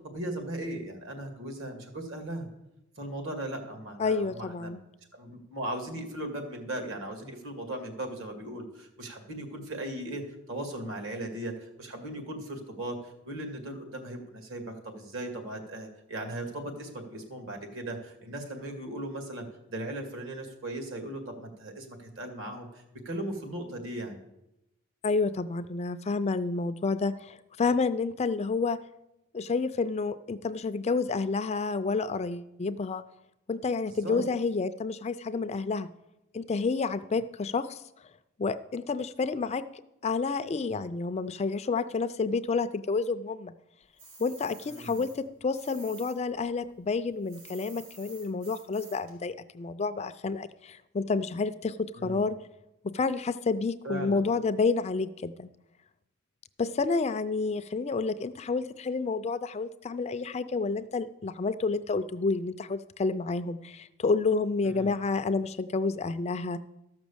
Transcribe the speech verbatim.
طب هي ذنبها إيه؟ يعني أنا هاتجوزها مش هاتجوز أهلها؟ فالموضوع ده لأ، هُم إحنا أيوه هُم إحنا طبعًا. مش هُم عاوزين يقفلوا الباب من باب يعني عاوزين يقفلوا الموضوع من بابه زي ما بيقولوا، مش حابين يكون في أي إيه، تواصل مع العيلة ديّة، مش حابين يكون في ارتباط، بيقول لي: "إن دول قدّام هيبقوا نسايبك." طب إزاي؟ طب هت آآ يعني هيرتبط اسمك باسمهم بعد كده، الناس لمّا ييجوا يقولوا مثلًا ده العيلة الفلانية ناس كويسة، يقولوا طب ما أنت اسمك هيتقال معاهم، بيتكلموا في النقطة دي يعني. أيوه طبعًا، أنا فاهمة الموضوع ده، وفاهمة إن أنت اللي هو شايف إنه أنت مش هتتجوّز أهلها ولا قرايبها، وأنت يعني هتتجوّزها بالضبط. هي، أنت مش عايز حاجة من أهلها، أنت هي عاجباك كشخص، وأنت مش فارق معاك أهلها إيه يعني، هُم مش هيعيشوا معاك في نفس البيت ولا هتتجوّزهم هُم، وأنت أكيد إمم. حاولت توصّل الموضوع ده لأهلك، وباين من كلامك كمان إن الموضوع خلاص بقى مضايقك، الموضوع بقى خانقك، وأنت مش عارف تاخد إمم. قرار، وفعلًا حاسة بيك، فعلًا. والموضوع ده باين عليك جدًا. بس أنا يعني خلّيني أقول لك، أنت حاولت تحل الموضوع ده، حاولت تعمل أي حاجة والّا أنت اللي عملته اللي أنت قُلته لي، إن أنت حاولت تتكلم معاهم، تقول لهم يا إمم. جماعة أنا مش هاتجوّز أهلها؟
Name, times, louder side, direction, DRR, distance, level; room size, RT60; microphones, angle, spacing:
voice 1, 0.1-2.5 3.0-4.8 5.1-10.2 10.5-24.2 34.0-34.2 44.6-45.0 52.0-52.3 53.8-54.2 64.6-64.9, right 1 dB, 60° right, 4 dB, 2.3 m, -38 dB
voice 2, 4.0-4.8 25.0-28.8 29.3-33.0 33.5-35.9 36.3-37.8 38.4-39.6 40.0-43.5 44.2-52.4 52.8-55.5 56.6-66.6, left 4 dB, 30° left, 12 dB, 0.4 m, -29 dB
sound 1, 44.0-46.1 46.4-49.1, right 3 dB, 90° right, 4.2 m, -50 dB
13.5 x 6.1 x 7.1 m, 0.89 s
head